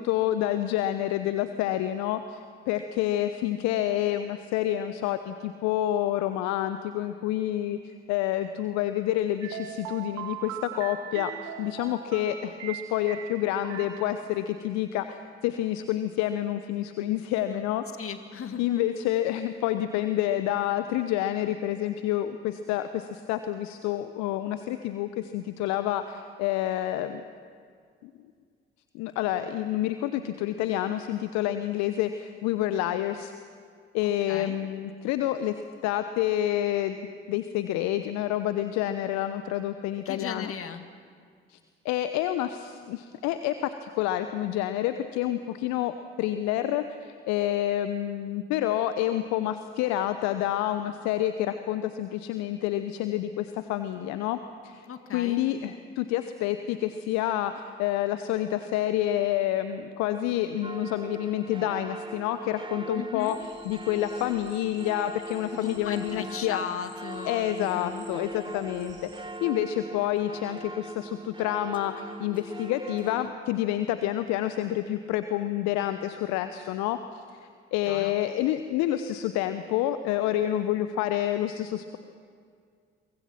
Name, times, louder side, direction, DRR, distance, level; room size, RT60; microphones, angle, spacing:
voice 1, 0.0-17.8 18.6-27.2 28.0-28.1 28.9-33.3 33.9-37.0 37.3-40.5 41.5-41.6 41.8-54.9 55.1-63.4 63.6-66.6 67.2-69.1 69.4-82.0, left 12 dB, 65° left, 10 dB, 1.0 m, -28 dB
sound 1, 9.4-14.7, right 11 dB, 60° right, 1.3 m, -40 dB
voice 2, 18.0-18.6 34.0-34.6 40.1-40.9 54.9-55.4 62.9-63.4 65.6-68.1 77.8-78.2, left 7 dB, 45° left, 7 dB, 2.2 m, -37 dB
Church-bell clock in small village, 60.6-73.3, right 2 dB, 15° right, 1.4 m, -41 dB
sound 2, 63.2-69.4, right 3 dB, 40° right, 6.2 m, -55 dB
29.0 x 24.0 x 5.9 m, 2.1 s
figure-of-eight pair, 45°, 30 cm